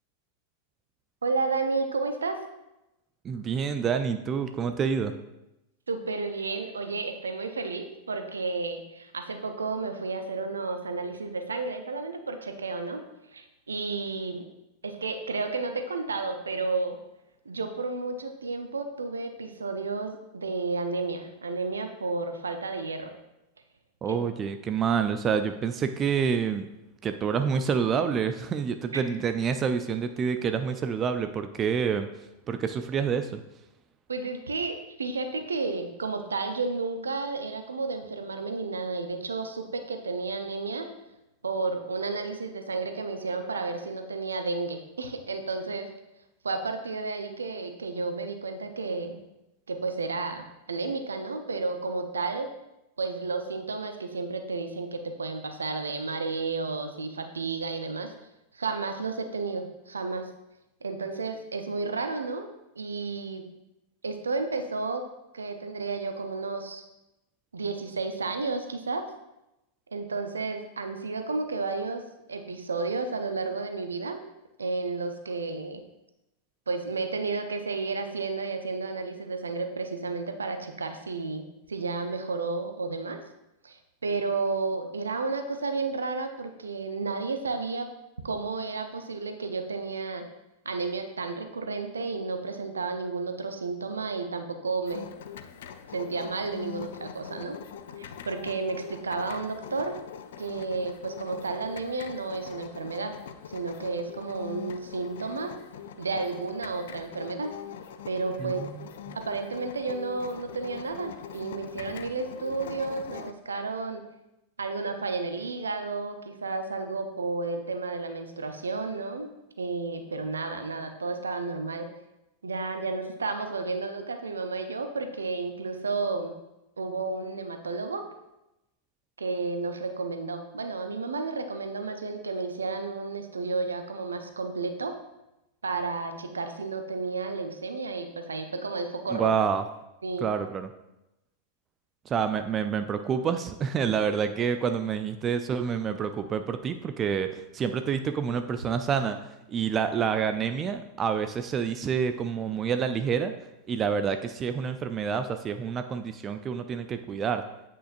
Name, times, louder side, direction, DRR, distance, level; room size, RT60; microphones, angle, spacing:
voice 1, 1.2-2.4 5.9-13.0 13.3-14.5 14.8-17.0 17.5-23.1 24.1-24.2 28.9-29.0 34.1-40.9 41.4-45.9 46.4-49.2 49.7-52.5 53.0-58.1 58.5-60.3 60.8-62.5 62.8-63.4 64.0-65.0 65.3-66.8 67.5-69.0 69.9-72.0 72.3-74.2 74.6-75.8 76.7-83.2 83.6-87.9 88.2-90.2 90.6-95.1 95.9-97.6 98.0-99.9 100.4-103.1 103.5-105.5 106.0-107.5 108.1-108.6 109.1-114.0 114.6-119.3 119.6-121.9 122.4-126.3 126.8-128.1 129.2-134.9 135.6-139.3 140.0-140.3, right 3 dB, 75° right, 7 dB, 0.6 m, -32 dB
voice 2, 3.2-5.1 24.0-26.7 27.0-32.1 32.5-33.4 108.4-108.7 109.1-109.2 139.1-139.6 140.2-140.7 142.1-149.2 149.5-153.3 153.7-157.4, right 6 dB, 25° right, 8 dB, 0.4 m, -28 dB
sound 1, 94.9-113.3, left 8 dB, 60° left, 0.4 m, -43 dB
8.6 x 5.4 x 2.5 m, 0.92 s
figure-of-eight pair, 90°, 0 cm